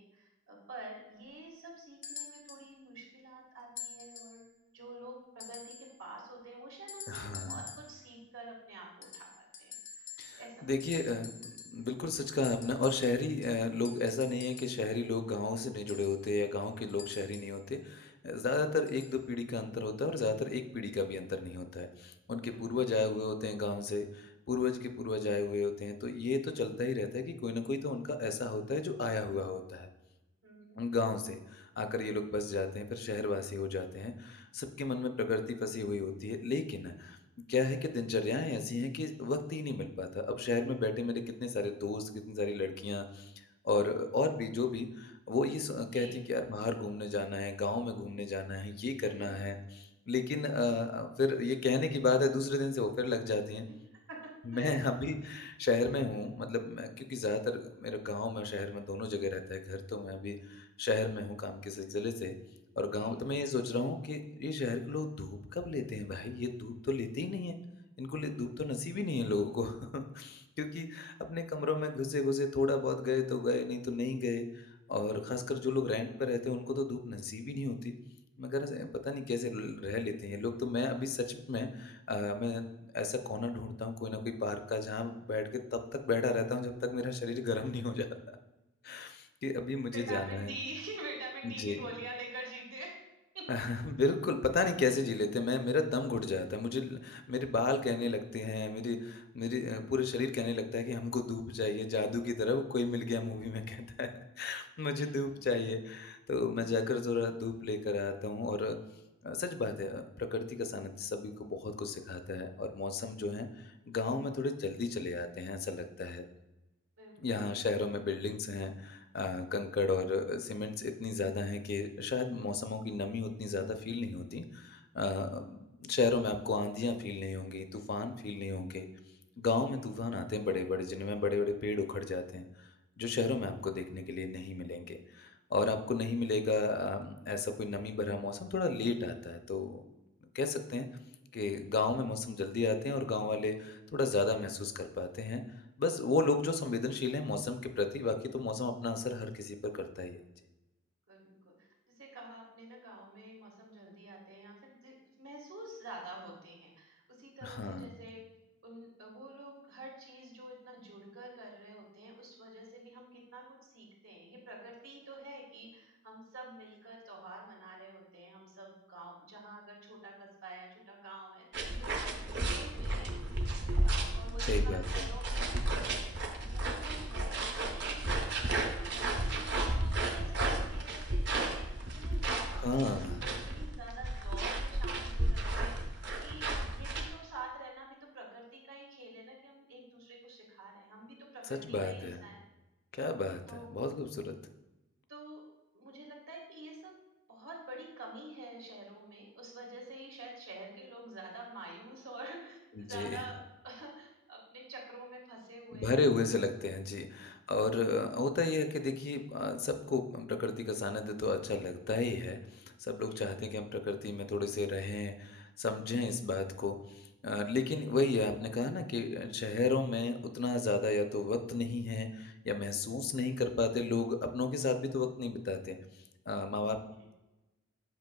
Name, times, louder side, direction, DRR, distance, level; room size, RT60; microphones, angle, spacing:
voice 1, 0.0-4.4 4.7-10.6 22.5-22.8 30.4-30.8 45.9-46.1 49.0-49.4 50.3-50.4 53.9-54.9 55.9-56.0 63.0-63.1 75.1-75.2 89.9-93.0 93.3-93.5 104.9-105.6 117.0-117.4 151.1-151.7 152.0-158.2 158.6-178.3 178.5-181.6 181.9-186.4 186.7-192.4 193.5-193.9 195.1-195.4 195.7-196.9 197.3-203.4 203.6-206.0 212.9-213.3 226.9-227.1, right 2 dB, 85° right, -1 dB, 1.7 m, -48 dB
sound 1, 2.0-2.7 3.8-4.4 5.4-5.9 6.9-8.0 9.0-10.5 10.8-11.9 12.3-14.8 15.9-17.6 18.9-19.2 20.1-20.2, left 7 dB, 85° left, 0.8 m, -47 dB
voice 2, 7.1-7.6 10.2-11.3 11.7-29.9 30.8-37.2 37.5-43.3 43.6-53.6 54.5-62.3 62.8-67.6 68.0-77.9 78.4-82.6 82.9-88.4 88.8-90.5 91.4-91.8 93.5-104.1 104.4-108.8 109.2-116.2 117.2-128.9 129.4-132.5 133.0-139.8 140.3-140.9 141.3-145.4 145.8-150.2 157.4-157.9 174.5-175.1 182.6-183.2 191.5-192.2 192.9-193.4 193.7-194.3 202.8-203.2 205.7-225.8 226.3-226.8, left 3 dB, 50° left, 9 dB, 0.4 m, -33 dB
sound 2, 171.5-187.1, right 1 dB, 55° right, 0.7 m, -33 dB
7.7 x 5.3 x 2.3 m, 0.98 s
head